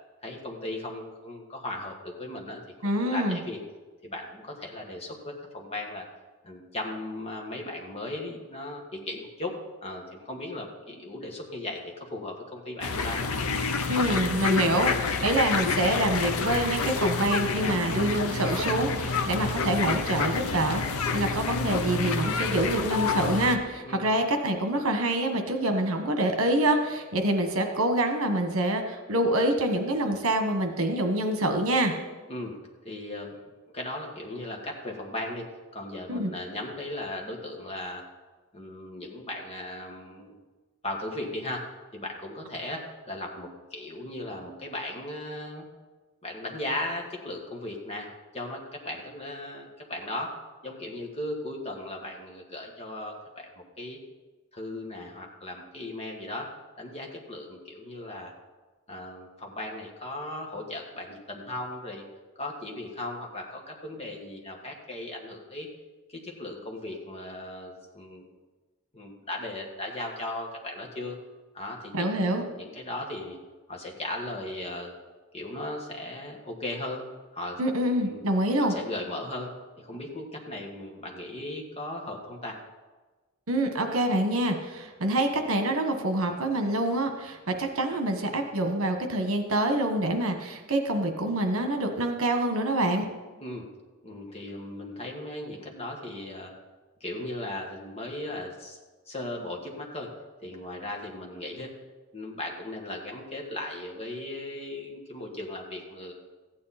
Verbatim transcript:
thấy công ty không không có hòa hợp được với mình á, thì cũng muốn làm Ừm. nhảy việc, thì bạn cũng có thể là đề xuất với các phòng ban là, ừm, chăm, a, mấy bạn mới nó kỹ kỹ một chút. Ờ, thì không biết là, kiểu, đề xuất như vậy thì có phù hợp với công ty bạn hay không? Ừm, mình hiểu, nghĩa là mình sẽ làm việc với mấy cái phòng ban khi mà đưa nhân sự xuống để mà có thể hỗ trợ giúp đỡ, nên là có vấn đề gì thì cũng sẽ giữ được nhân sự ha. Thật Ừm. ra cái cách này cũng rất là hay á, mà trước giờ mình hổng có để ý á, vậy thì mình sẽ cố gắng là mình sẽ lưu ý cho những cái lần sau mà mình tuyển dụng nhân sự nha. Ừm, thì, ờm, cái đó là, kiểu như là, cách về phòng ban đi, còn giờ mình, Ừm. à, nhắm tới là đối tượng là, ừm, những bạn, à, vào thử việc đi ha. Thì bạn cũng có thể á là lập một, kiểu như là, một cái bảng, á, bảng đánh giá chất lượng công việc nè, cho mấy các bạn các đó các bạn đó. Giống kiểu như, cứ cuối tuần là bạn, ờ, gửi cho các bạn một cái thư nè, hoặc là một cái email gì đó, đánh giá chất lượng, kiểu như là, ờ, phòng ban này có hỗ trợ các bạn nhiệt tình hông? Rồi có chỉ việc hông? Hoặc là có các vấn đề gì nào khác gây ảnh hưởng tới cái chất lượng công việc mà s ừm, ừm, đã đề đã giao cho các bạn đó chưa? Đó, thì Hiểu, những hiểu. những cái đó thì họ sẽ trả lời, ờ, kiểu, nó sẽ ô kê hơn, họ Ừm, ừm, ừm, ừm, đồng ý họ luôn. sẽ cởi mở hơn. Thì không biết cái cách này, ừm, bạn nghĩ có hợp hông ta? Ừm, ô kê bạn nha. Mình thấy cách này nó rất là phù hợp với mình luôn á, và chắc chắn là mình sẽ áp dụng vào cái thời gian tới luôn để mà cái công việc của mình á, nó được nâng cao hơn nữa đó bạn. Ừm, ừm, thì mình thấy mấy những cách đó thì, ờ, kiểu như là, mới là s sơ bộ trước mắt thôi. Thì ngoài ra thì mình nghĩ á, ừm, bạn cũng nên là gắn kết lại với cái môi trường làm việc, ừ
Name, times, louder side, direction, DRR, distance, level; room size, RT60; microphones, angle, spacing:
voice 1, 0.2-2.6 3.0-3.6 4.0-6.1 6.4-13.2 23.8-24.1 32.3-32.5 32.8-33.4 33.7-35.5 35.7-38.0 38.5-40.4 40.8-41.6 41.9-45.7 46.2-48.1 48.3-50.3 50.6-54.0 54.5-56.5 56.8-58.3 58.9-62.0 62.4-65.7 66.1-68.3 68.9-71.2 71.5-73.4 73.7-74.9 75.3-77.0 77.3-78.2 78.6-79.5 79.8-82.6 93.4-93.6 94.0-96.5 97.0-98.8 99.1-100.1 100.4-101.7 102.1-106.2, left 1 dB, 25° left, 1 dB, 1.6 m, -37 dB
voice 2, 2.8-3.4 13.9-31.9 36.1-36.3 71.9-72.4 77.6-78.7 83.5-93.0, right 1 dB, 70° right, 5 dB, 1.4 m, -26 dB
sound 1, 12.8-23.6, left 4 dB, 75° left, 0.8 m, -28 dB
15.0 x 9.6 x 4.3 m, 1.3 s
head